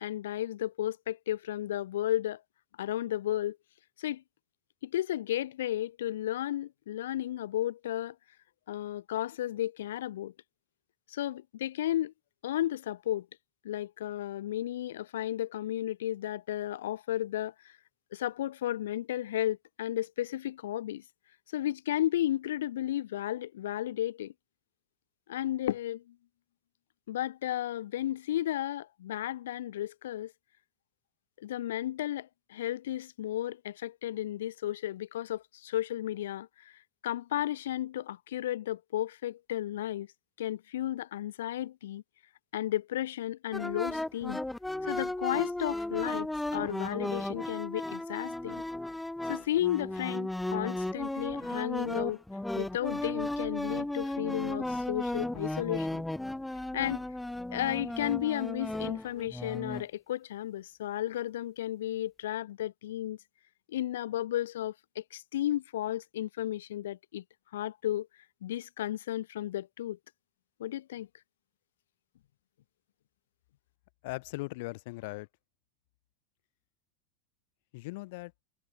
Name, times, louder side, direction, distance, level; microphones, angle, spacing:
voice 1, 0.0-2.4 2.8-3.6 4.0-4.2 4.8-8.1 8.7-10.3 11.1-12.1 12.4-13.3 13.6-17.7 18.1-21.0 21.5-24.3 25.3-26.1 27.1-30.3 31.4-36.7 37.0-40.1 40.4-42.0 42.5-44.4 44.8-48.6 49.3-52.2 52.5-56.0 56.7-57.0 57.5-63.2 63.7-67.2 67.5-68.1 68.4-70.0 70.6-71.1, left 13 dB, 85° left, 1.1 m, -33 dB
sound 1, 43.5-59.8, left 1 dB, 5° left, 0.7 m, -35 dB
voice 2, 74.0-75.3 77.7-78.4, left 23 dB, 60° left, 2.4 m, -39 dB
supercardioid pair, 150°, 0 cm